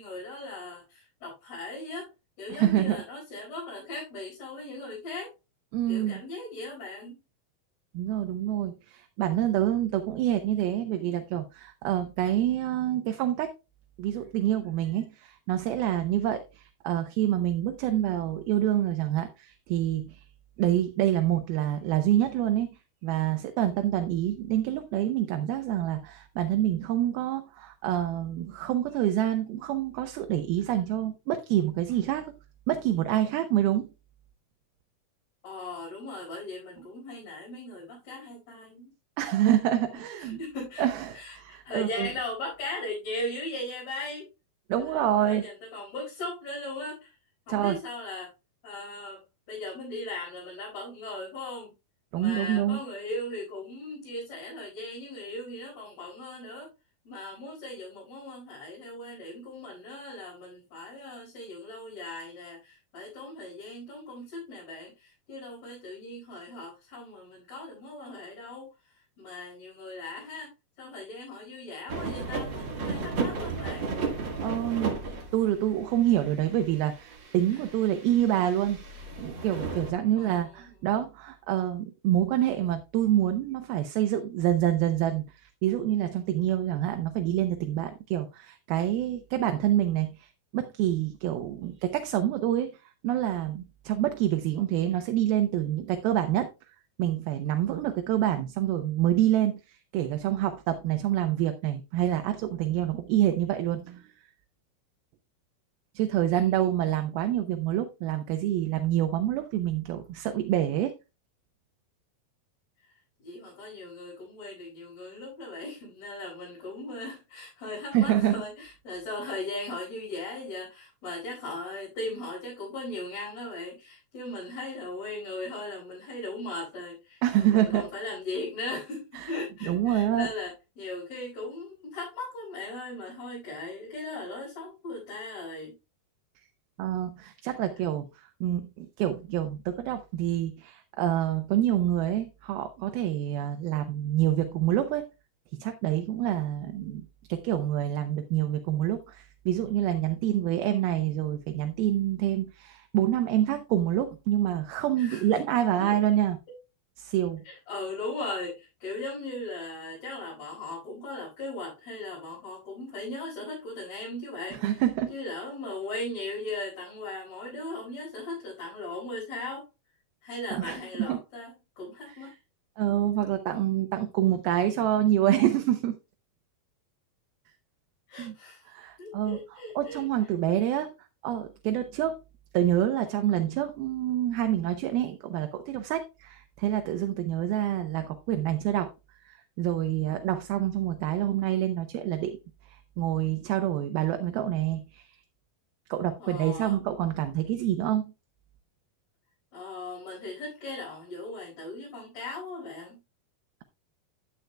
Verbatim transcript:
Người đó là độc thể vậy á, kiểu giống như là nó sẽ rất là khác biệt so với những người khác, kiểu Ừm. cảm giác vậy á bạn. Đúng rồi, đúng rồi. Bản thân tớ tớ cũng y hệt như thế, bởi vì là kiểu ờ, cái ờ, cái phong cách ví dụ tình yêu của mình ấy nó sẽ là như vậy. Ờ, khi mà mình bước chân vào yêu đương rồi chẳng hạn thì đấy đây là một là là duy nhất luôn ấy, và sẽ toàn tâm toàn ý đến cái lúc đấy mình cảm giác rằng là bản thân mình không có ờ, không có thời gian, cũng không có sự để ý dành cho bất kỳ một cái gì khác, bất kỳ một ai khác mới đúng. Ờ đúng rồi, bởi vậy mình cũng hay nể mấy người bắt cá hai tay. Thời gian Ừ, đâu bắt cá được nhiều dữ vậy nha bay. đúng Ờ, bởi rồi. vậy tôi còn bức xúc nữa luôn á. Không biết Trời, sao là ờ, bây giờ mình đi làm là mình đã bận rồi phải không? đúng đúng Mà đúng. có người yêu thì cũng chia sẻ thời gian với người yêu thì nó còn bận hơn nữa. Mà muốn xây dựng một mối quan hệ theo quan điểm của mình á là mình phải ờ, xây dựng lâu dài nè, phải tốn thời gian, tốn công sức nè bạn. Chứ đâu phải tự nhiên hời hợt xong rồi mình có được mối quan hệ đâu. Mà nhiều người lạ ha, sao thời gian họ dư dả quá vậy ta, mình cũng hay thắc mắc lắm bạn. Ờ, tôi là tôi cũng không hiểu điều đấy, bởi vì là tính của tôi là y như bà luôn, kiểu kiểu dạng như Ờ, là đó. ờ, Mối quan hệ mà tôi muốn nó phải xây dựng dần dần dần dần, ví dụ như là trong tình yêu chẳng hạn nó phải đi lên từ tình bạn, kiểu cái cái bản thân mình này, bất kỳ kiểu cái cách sống của tôi ấy, nó là trong bất kỳ việc gì cũng thế, nó sẽ đi lên từ những cái cơ bản nhất. Mình phải nắm vững được cái cơ bản xong rồi mới đi lên, kể cả trong học tập này, trong làm việc này, hay là áp dụng tình yêu nó cũng y hệt như vậy luôn. Chứ thời gian đâu mà làm quá nhiều việc một lúc, làm cái gì làm nhiều quá một lúc thì mình kiểu sợ bị bể ấy. Chỉ mà có nhiều người cũng quen được nhiều người lúc đó bạn, nên là mình cũng ờ, hơi thắc mắc thôi, là sao thời gian họ dư dả vậy. Mà chắc họ, tim họ chắc cũng có nhiều ngăn đó bạn, chứ mình thấy là quen người thôi là mình thấy đủ mệt rồi, rồi mình còn phải làm việc nữa. Đúng rồi á. Nên là nhiều khi cũng thắc mắc lắm mẹ ơi, mà thôi kệ, cái đó là lối sống của người ta rồi. Ờ, chắc là kiểu ừm, kiểu kiểu tớ có đọc thì ờ, có nhiều người ấy, họ có thể ờ, làm nhiều việc cùng một lúc ấy, thì chắc đấy cũng là cái kiểu người làm được nhiều việc cùng một lúc. Ví dụ như là nhắn tin với em này rồi phải nhắn tin thêm bốn năm em khác cùng một lúc, nhưng mà không bị lẫn ai vào ai luôn nha. Siêu. Ừ đúng rồi, kiểu giống như là chắc là bọn họ cũng có lập kế hoạch, hay là bọn họ cũng phải nhớ sở thích của từng em chứ bạn. Chứ lỡ mà quen nhiều về tặng quà mỗi đứa không nhớ sở thích rồi tặng lộn rồi sao? Hay là tặng hàng lọt ta? Cũng thắc mắc. Ờ, hoặc là tặng tặng cùng một cái cho nhiều em. ờ, Ô, trong Hoàng tử bé đấy á, ờ, cái đợt trước tớ nhớ là trong lần trước ừm, hai mình nói chuyện ấy, cậu bảo là cậu thích đọc sách, thế là tự dưng tớ nhớ ra là có quyển này chưa đọc, rồi ờ, đọc xong trong một cái là hôm nay lên nói chuyện là định ngồi trao đổi bàn luận với cậu này. Cậu đọc quyển đấy xong Ờ, cậu còn cảm thấy cái gì nữa không? ờ, mình thì thích cái đoạn giữa hoàng tử với con cáo á bạn.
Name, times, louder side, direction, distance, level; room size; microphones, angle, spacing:
voice 1, 0.0-2.1 2.4-5.3 5.9-7.2 35.4-38.9 40.2-40.9 41.1-44.3 44.7-47.2 47.5-48.3 48.6-49.2 49.5-51.7 52.1-56.7 57.0-70.5 70.8-73.9 80.2-80.7 106.3-106.7 113.2-135.7 155.0-155.4 155.8-155.9 156.5-156.6 157.4-164.7 165.1-169.6 170.2-172.3 178.1-180.0 196.2-196.7 199.5-203.0, left 2 dB, 80° left, 6.5 m, -38 dB
voice 2, 2.5-3.0 5.7-6.2 7.9-13.5 14.0-20.2 20.6-22.7 23.0-32.3 32.7-33.9 39.2-40.4 40.8-42.1 44.7-45.4 47.5-47.8 52.1-52.8 74.4-75.0 75.3-78.8 79.2-92.7 93.0-96.5 97.0-104.1 106.0-110.9 117.9-118.3 127.2-127.9 129.1-129.3 129.6-130.3 136.8-145.0 145.6-156.4 157.0-157.4 164.5-165.1 170.5-171.2 172.1-172.3 172.8-176.0 178.2-178.3 178.7-179.4 179.8-180.9 181.2-182.2 182.5-188.9 189.2-192.4 192.7-195.1 195.9-198.1, right 12 dB, 85° right, 2.7 m, -27 dB
sound 1, 71.9-75.7 76.0-79.9, right 4 dB, 45° right, 1.6 m, -34 dB
11.5 x 9.3 x 2.2 m
omnidirectional pair, 4.3 m